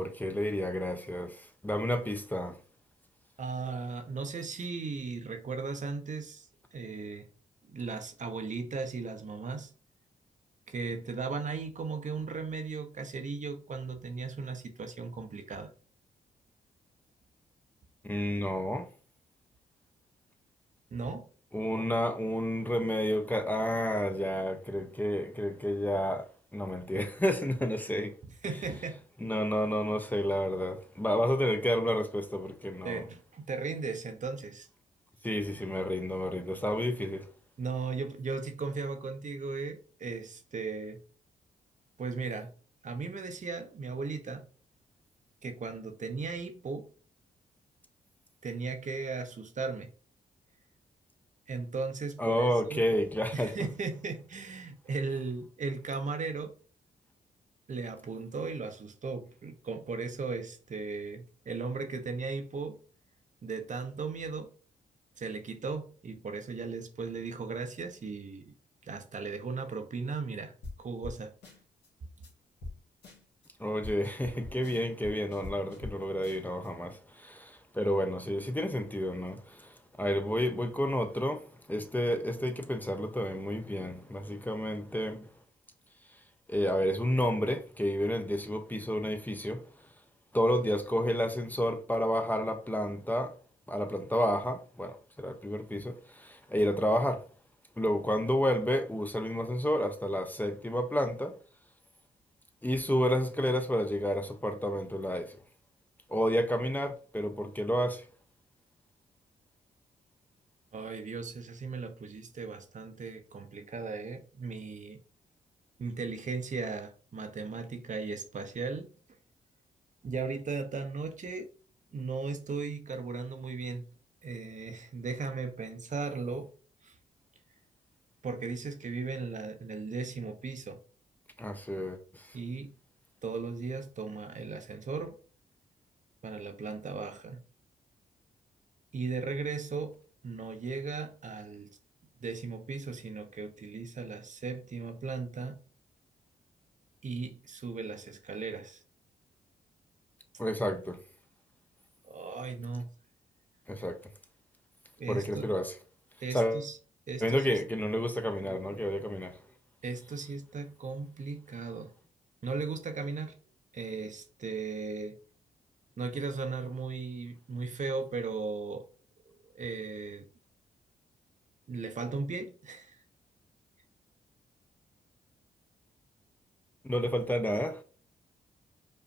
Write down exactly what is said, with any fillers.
¿Por qué le diría gracias? Dame una pista. Ah, no sé si recuerdas antes eh, las abuelitas y las mamás que te daban ahí como que un remedio caserillo cuando tenías una situación complicada. No. ¿No? Una, un remedio. ca- Ah, ya, creo que, creo que ya. No, mentiras, no, no sé. No, no, no, no sé, la verdad. Va- vas a tener que dar una respuesta porque no. ¿Te, te rindes entonces? Sí, sí, sí, me rindo, me rindo. Está muy difícil. No, yo, yo sí confiaba contigo, ¿eh? Este, pues mira, a mí me decía mi abuelita que cuando tenía hipo tenía que asustarme. Entonces, por Oh, ok, eso, claro. el, el camarero le apuntó y lo asustó. Co- Por eso, este, el hombre que tenía hipo, de tanto miedo, se le quitó y por eso ya le- después le dijo gracias y hasta le dejó una propina, mira, jugosa. Oye, qué bien, qué bien. No, la verdad que no lo hubiera adivinado jamás. Pero bueno, sí, sí tiene sentido, ¿no? A ver, voy, voy con otro. Este, este hay que pensarlo también muy bien. Básicamente, eh, a ver, es un hombre que vive en el décimo piso de un edificio. Todos los días coge el ascensor para bajar a la planta, a la planta baja, bueno, será el primer piso, e ir a trabajar. Luego, cuando vuelve, usa el mismo ascensor hasta la séptima planta y sube las escaleras para llegar a su apartamento en la décima. Odia caminar, pero ¿por qué lo hace? Ay, Dios, esa sí me la pusiste bastante complicada, ¿eh? Mi inteligencia matemática y espacial, ya ahorita tan noche no estoy carburando muy bien. Eh, déjame pensarlo, porque dices que vive en la- en el décimo piso Así es. y todos los días toma el ascensor para la planta baja y de regreso no llega al décimo piso, sino que utiliza la séptima planta y sube las escaleras. Exacto, Ay, no. exacto. ¿Por qué crees que lo Esto, hace? estos, esto Sabiendo sí, que, es- que no le gusta caminar, ¿no? Que odia caminar. esto sí está complicado. No le gusta caminar. Este, no quiero sonar muy, muy feo, pero eh, le falta un pie. No le falta nada.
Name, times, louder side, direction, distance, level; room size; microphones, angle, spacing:
voice 1, 0.0-2.6 18.0-18.9 21.5-28.1 28.5-28.6 29.2-33.0 35.2-37.3 52.2-53.5 73.6-81.4 81.7-85.3 86.5-89.6 90.3-93.3 93.7-97.2 97.8-101.3 102.6-105.4 106.1-108.1 131.4-132.4 150.4-151.0 153.7-154.0 155.1-155.7 156.3-156.6 157.2-159.4 176.8-177.8, equal, 10° left, 0.6 m, -30 dB
voice 2, 3.4-7.3 7.7-9.7 10.7-15.7 20.9-21.3 28.4-29.0 32.8-34.7 37.6-41.0 42.0-42.5 42.8-44.5 45.4-46.9 48.4-49.9 51.5-52.8 53.3-56.5 57.7-62.8 63.4-64.5 65.2-68.5 68.8-71.3 110.7-115.0 115.8-118.9 120.0-121.5 121.9-123.8 124.2-126.5 126.8-127.0 128.2-130.8 132.3-132.7 133.2-135.2 136.2-137.4 138.9-140.0 140.2-141.7 142.2-145.6 147.0-148.8 152.1-152.9 155.0-155.5 156.2-156.8 157.1-157.6 159.8-161.9 162.4-163.3 163.7-165.2 166.0-168.8 169.3-170.3 171.7-173.0, right 4 dB, 45° right, 0.7 m, -37 dB
sound 1, 70.6-70.8 71.0-71.2 71.4-71.9 72.2-72.3 72.6-72.7 73.0-73.5 73.8-75.9 76.2-76.7, left 2 dB, 75° left, 1.5 m, -43 dB
5.2 x 2.1 x 2.6 m
supercardioid pair, 45°, 18 cm